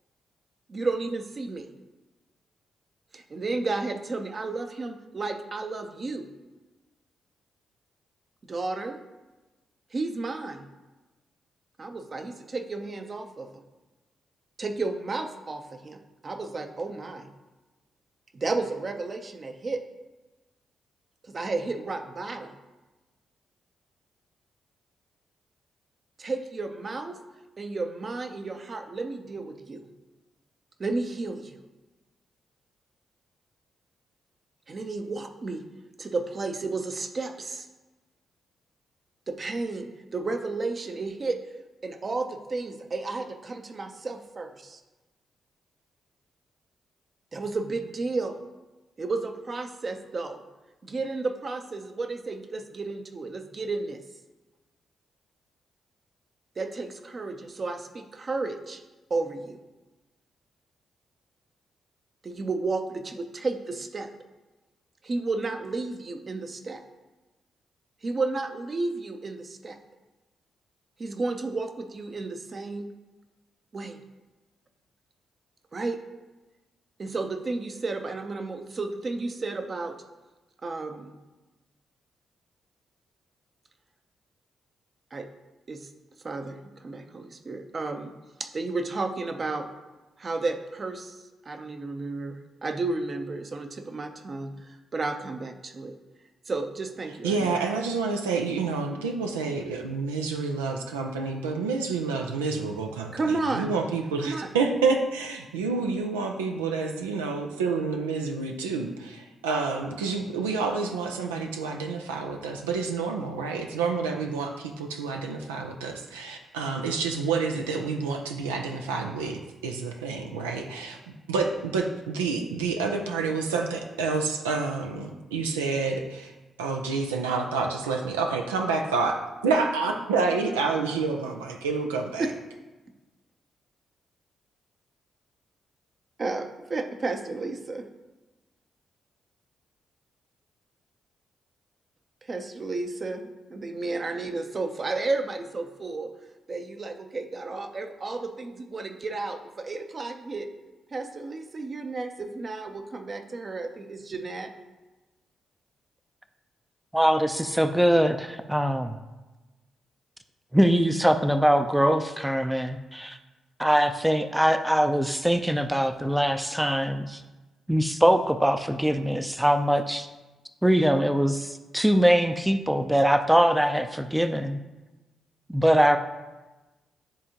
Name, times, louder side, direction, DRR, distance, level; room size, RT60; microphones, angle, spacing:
voice 1, 0.7-1.7 3.1-6.3 8.5-9.0 9.9-10.7 11.8-13.6 14.6-17.3 18.3-19.8 21.2-22.5 26.2-27.2 27.6-29.8 30.8-31.6 34.7-35.6 36.0-37.7 39.3-41.4 41.8-44.8 47.3-48.4 49.0-50.4 50.8-54.0 56.6-58.8 59.1-59.6 62.2-64.1 65.0-66.8 68.0-69.8 71.0-72.9 73.7-74.0 75.7-76.0 77.0-80.0 80.6-81.1 85.1-85.3 85.7-85.9 86.2-88.1 88.4-89.7 90.2-91.2 91.5-95.9 96.5-97.5 103.1-103.7 104.2-104.5 132.2-132.3 136.2-137.9 142.2-146.1 146.5-150.5 150.9-154.5, right 3 dB, 45° right, 6 dB, 0.7 m, -32 dB
voice 2, 97.2-121.0 121.3-126.3 126.6-132.3, right 4 dB, 90° right, 2 dB, 0.4 m, -28 dB
voice 3, 156.9-159.0 160.5-163.2 163.6-167.2 167.7-170.1 170.6-174.6 175.5-176.0, equal, 5° right, 8 dB, 0.5 m, -22 dB
10.0 x 3.6 x 2.9 m, 1.1 s
hypercardioid pair, 40°, 0 cm